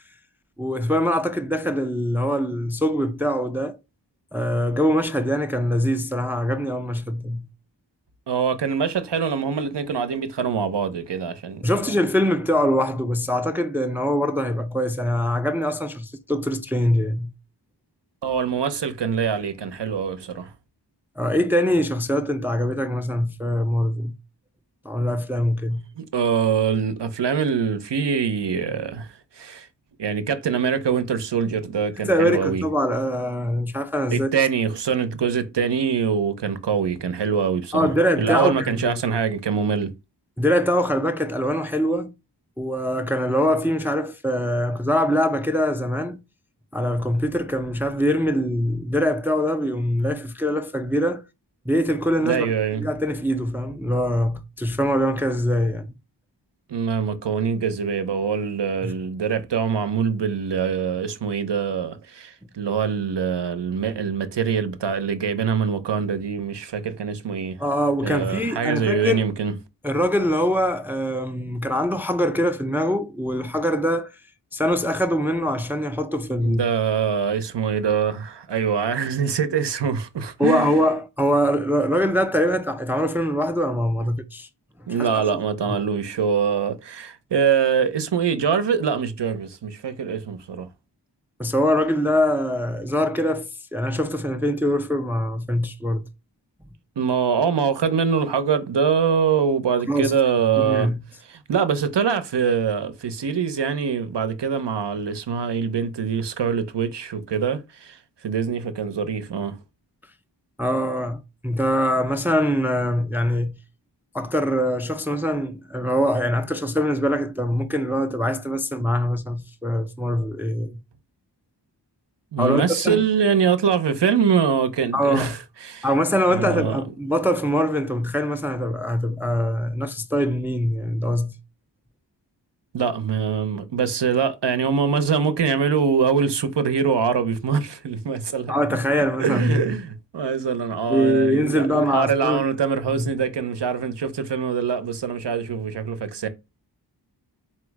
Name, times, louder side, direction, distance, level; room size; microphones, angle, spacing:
voice 1, 0.6-3.8 4.3-7.5 11.6-17.3 21.2-24.1 24.8-25.8 32.0-34.3 37.7-39.0 40.4-42.1 42.6-46.2 46.7-51.2 51.7-52.5 52.8-55.9 58.8-58.9 67.6-69.2 69.8-74.1 74.5-76.6 80.4-84.5 84.9-85.4 85.7-85.8 91.4-96.0 99.9-100.2 100.6-101.0 110.6-113.6 114.1-120.8 122.4-123.0 124.9-125.3 125.8-131.4 138.5-139.8 140.9-142.5 142.9-143.1, equal, 5° right, 0.4 m, -23 dB
voice 2, 8.3-11.9 18.2-20.5 26.0-29.1 29.4-29.7 30.0-32.6 34.1-37.9 38.2-39.9 52.2-52.9 56.7-67.6 68.0-69.5 76.4-80.7 84.9-90.7 97.0-100.9 101.3-108.0 108.2-109.6 122.3-125.9 126.3-126.8 132.7-138.5 139.2-146.3, right 6 dB, 70° right, 0.7 m, -24 dB
4.3 x 2.1 x 4.5 m
wide cardioid pair, 60°, 44 cm